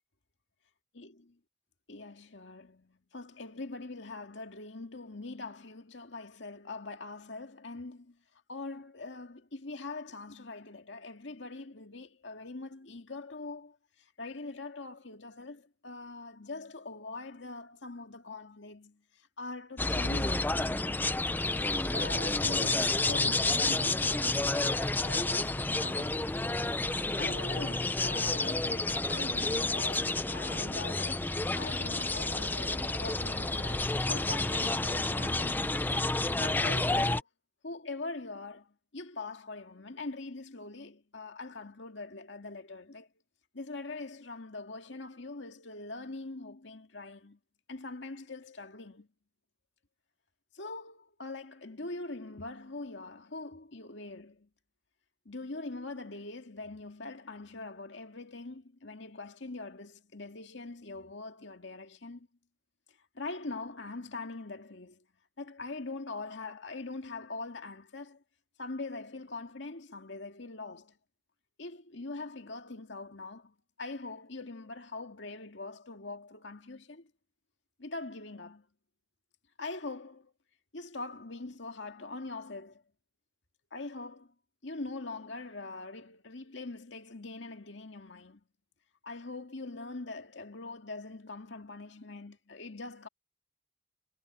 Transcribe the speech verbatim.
Ye- Yeah, sure. First, everybody will have the dream to meet our future by self or by ourselves, and or uh, if we have a chance to write a letter, everybody will be uh, very much eager to write a letter to our future self, uh, just to avoid the some of the conflicts or to spend more time with them. So, whoever you are, you pause for a moment and read this slowly. Uh, I'll conclude the, le- uh, the letter. Like this letter is from the version of you who is still learning, hoping, trying, and sometimes still struggling. So, uh, like, do you remember who you are, who you were? Do you remember the days when you felt unsure about everything, when you questioned your dis- decisions, your worth, your direction? Right now, I am standing in that phase. Like I don't all have I don't have all the answers. Some days I feel confident, some days I feel lost. If you have figured things out now, I hope you remember how brave it was to walk through confusion without giving up. I hope you stop being so hard to on yourself. I hope you no longer uh, re- replay mistakes again and again in your mind. I hope you learn that uh, growth doesn't come from punishment. It just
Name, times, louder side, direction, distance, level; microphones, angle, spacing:
voice 1, 1.9-8.2 8.5-13.8 14.2-19.0 19.4-21.0 21.9-26.3 27.2-35.7 36.1-37.2 37.6-43.1 43.5-47.4 47.7-49.1 50.5-54.5 55.3-62.3 63.2-65.0 65.4-68.2 68.6-70.9 71.6-77.1 77.8-78.7 79.6-80.3 80.7-82.8 83.7-84.3 84.6-88.4 89.0-93.1, left 3 dB, 80° left, 2.1 m, -42 dB
sound 1, 19.8-37.2, left 2 dB, 10° left, 0.5 m, -30 dB
head